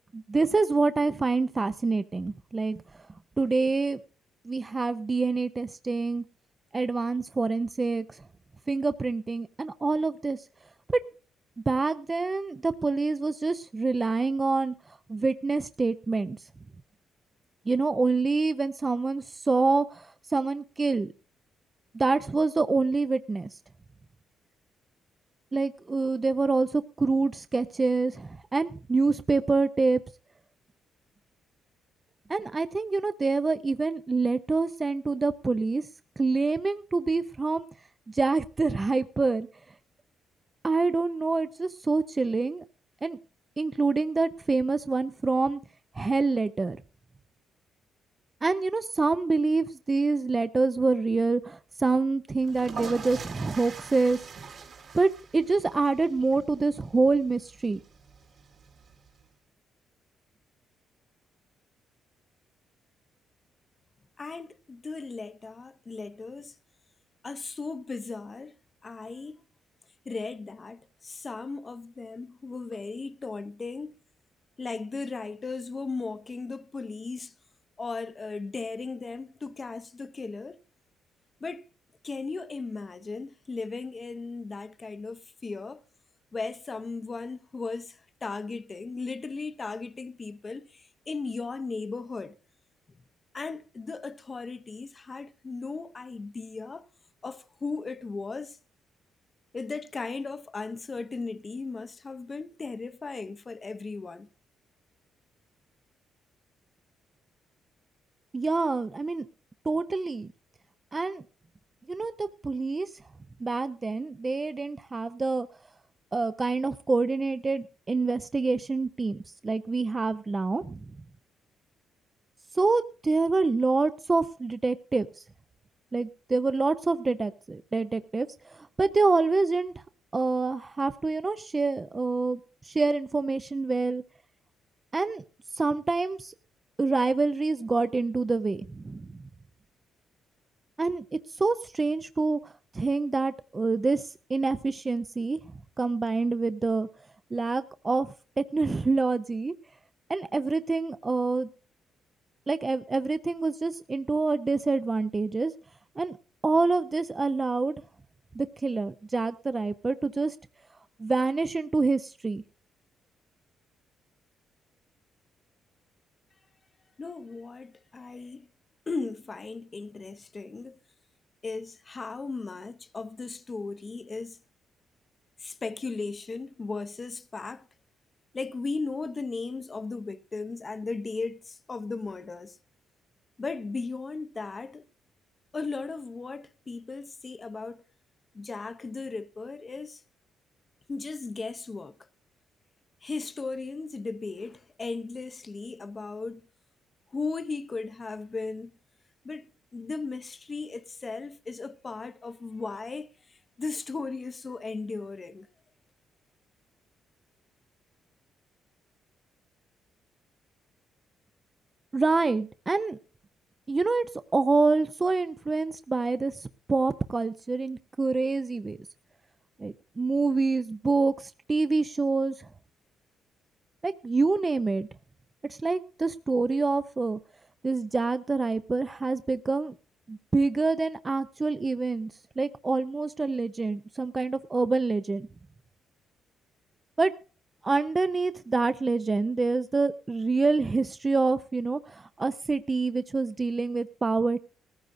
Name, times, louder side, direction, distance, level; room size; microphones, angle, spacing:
voice 1, 0.1-2.8 3.4-4.0 4.4-6.2 6.7-8.2 8.7-10.4 10.9-11.0 11.7-14.7 15.1-16.4 17.7-21.1 21.9-23.5 25.5-30.0 32.3-35.9 36.2-37.7 38.1-39.5 40.6-42.6 43.0-43.2 43.6-45.6 45.9-46.8 48.4-54.2 54.9-57.8 108.3-109.3 109.7-110.3 110.9-111.2 111.9-112.9 113.4-115.5 116.1-120.8 122.5-125.1 125.9-129.7 130.1-132.4 132.7-134.0 134.9-135.2 135.5-136.3 136.8-139.1 140.8-145.4 145.8-146.9 147.3-149.5 150.1-151.5 152.5-155.5 156.0-156.2 156.4-157.8 158.3-160.3 161.0-162.4 211.9-213.0 213.7-214.1 214.3-216.4 216.7-218.8 219.6-222.3 223.8-224.9 225.5-227.2 227.6-229.7 230.1-235.3 237.0-237.1 237.6-244.4, right 3 dB, 25° right, 0.5 m, -26 dB
sound 1, 52.4-59.2, right 5 dB, 55° right, 2.1 m, -43 dB
voice 2, 64.2-66.5 67.2-68.5 68.8-69.4 70.1-74.0 74.6-77.3 77.8-80.6 81.4-81.7 82.0-85.8 86.3-92.4 93.3-96.9 97.2-98.6 99.5-104.3 167.0-168.5 168.9-170.8 171.4-174.4 175.4-177.7 178.3-182.6 183.4-184.8 185.5-187.8 188.3-190.0 190.9-191.9 193.0-196.4 197.1-198.7 199.2-205.5, left 4 dB, 30° left, 0.7 m, -36 dB
18.5 x 14.5 x 2.6 m
cardioid pair, 90°, 0 cm